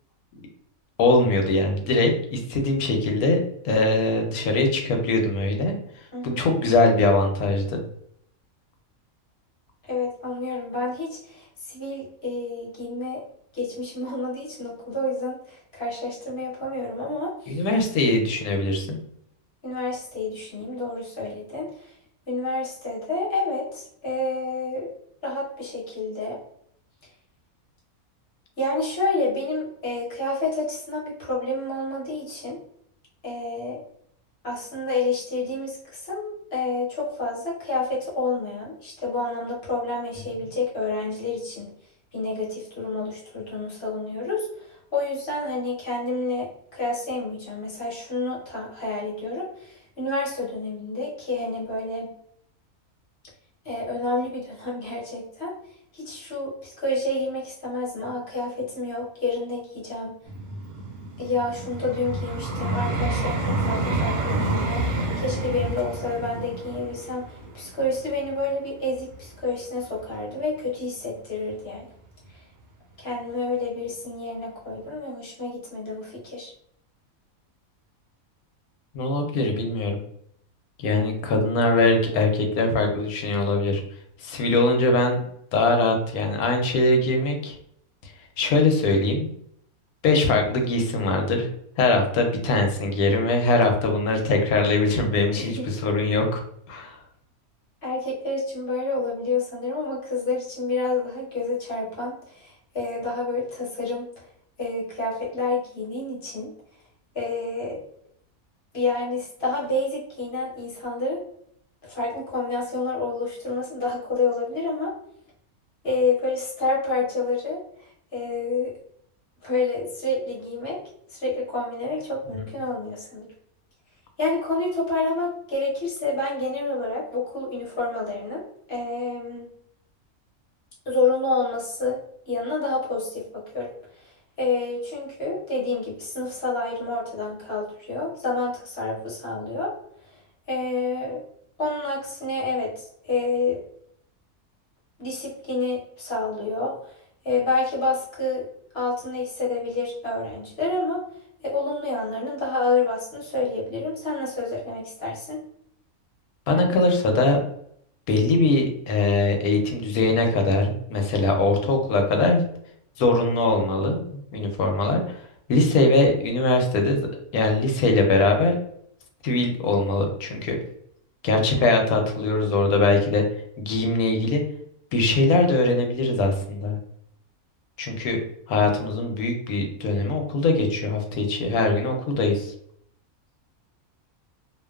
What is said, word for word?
olmuyordu yani. Direkt istediğim şekilde eee, dışarıya çıkabiliyordum öyle. Bu çok güzel bir avantajdı. Evet, anlıyorum. Ben hiç sivil e, giyinme geçmişim olmadığı için okulda, o yüzden karşılaştırma yapamıyorum ama Üniversiteyi düşünebilirsin. üniversiteyi düşüneyim. Doğru söyledin. Üniversitede evet, e, rahat bir şekilde. Yani şöyle, benim e, kıyafet açısından bir problemim olmadığı için e, aslında eleştirdiğimiz kısım e, çok fazla kıyafeti olmayan, işte bu anlamda problem yaşayabilecek öğrenciler için bir negatif durum oluşturduğunu savunuyoruz. O yüzden hani kendimle kıyaslayamayacağım. Mesela şunu ta hayal ediyorum. Üniversite döneminde, ki hani böyle e, önemli bir dönem gerçekten. Hiç şu psikolojiye girmek istemezdim. Aa, kıyafetim yok, yarın ne giyeceğim? Ya şunu da dün giymiştim, arkadaşlar çok farklı farklı giyiniyor. Keşke benim de olsa da ben de giyinebilsem. Psikolojisi beni böyle bir ezik psikolojisine sokardı ve kötü hissettirirdi yani. Kendimi öyle birisinin yerine koydum ve hoşuma gitmedi bu fikir. Ne olabilir bilmiyorum. Yani kadınlar ve erke- erkekler farklı düşünüyor olabilir. Sivil olunca ben daha rahat yani aynı şeyleri giymek. Şöyle söyleyeyim. Beş farklı giysim vardır. Her hafta bir tanesini giyerim ve her hafta bunları tekrarlayabilirim. Benim için hiçbir sorun yok. Erkekler için böyle olabiliyor sanırım ama kızlar için biraz daha göze çarpan, e, daha böyle tasarım e, kıyafetler giydiğin için e, yani daha basic giyinen insanların farklı kombinasyonlar oluşturması daha kolay olabilir ama e, böyle star parçaları e, böyle sürekli giymek, sürekli kombinlemek çok Hı. mümkün olmuyor sanırım. Yani konuyu toparlamak gerekirse ben genel olarak okul üniformalarının eee, zorunlu olması yanına daha pozitif bakıyorum. Eee, çünkü dediğim gibi sınıfsal ayrımı ortadan kaldırıyor, zaman tasarrufu sağlıyor. Eee, Onun aksine evet, eee, disiplini sağlıyor. Eee, belki baskı altında hissedebilir öğrenciler ama e, olumlu yanlarının daha ağır bastığını söyleyebilirim. Sen nasıl özetlemek istersin? Bana kalırsa da belli bir e, eğitim düzeyine kadar mesela ortaokula kadar zorunlu olmalı üniformalar. Lise ve üniversitede yani liseyle beraber sivil olmalı. Çünkü gerçek hayata atılıyoruz orada belki de giyimle ilgili bir şeyler de öğrenebiliriz aslında. Çünkü hayatımızın büyük bir dönemi okulda geçiyor hafta içi. Her gün okuldayız.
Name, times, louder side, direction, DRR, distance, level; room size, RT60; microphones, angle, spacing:
voice 1, 1.0-3.4 3.6-5.8 6.2-7.8 17.5-19.0 78.9-80.0 80.8-83.8 84.2-85.2 85.5-87.6 88.0-88.1 88.4-89.3 90.0-91.5 91.8-96.4 96.7-97.0 156.5-157.4 158.1-162.4 163.0-165.2 165.5-168.5 169.2-170.6 171.2-173.2 173.6-174.4 174.9-176.8 177.8-178.2 178.5-182.5, left 2 dB, 80° left, 4 dB, 1.1 m, -22 dB
voice 2, 9.9-13.2 13.5-17.6 19.6-21.9 22.3-24.9 25.2-26.4 28.6-32.6 33.2-33.8 34.4-41.7 42.1-52.1 53.6-55.5 55.9-60.1 61.2-67.2 67.5-71.9 73.0-76.5 95.3-95.7 97.8-104.0 104.6-106.5 107.1-107.8 108.7-111.2 111.8-114.9 115.8-117.6 118.1-118.7 119.4-120.8 121.1-123.3 124.2-129.5 130.9-132.0 132.3-134.1 134.4-139.7 140.5-141.2 141.6-143.6 145.0-146.9 147.2-148.5 148.7-151.0 151.4-155.4, left 3 dB, 50° left, -4 dB, 1.0 m, -28 dB
Vehicle, 60.3-69.3 70.0-70.1, right 2 dB, 80° right, 1.1 m, -29 dB
2.6 x 2.2 x 2.2 m, 0.68 s
omnidirectional pair, 1.5 m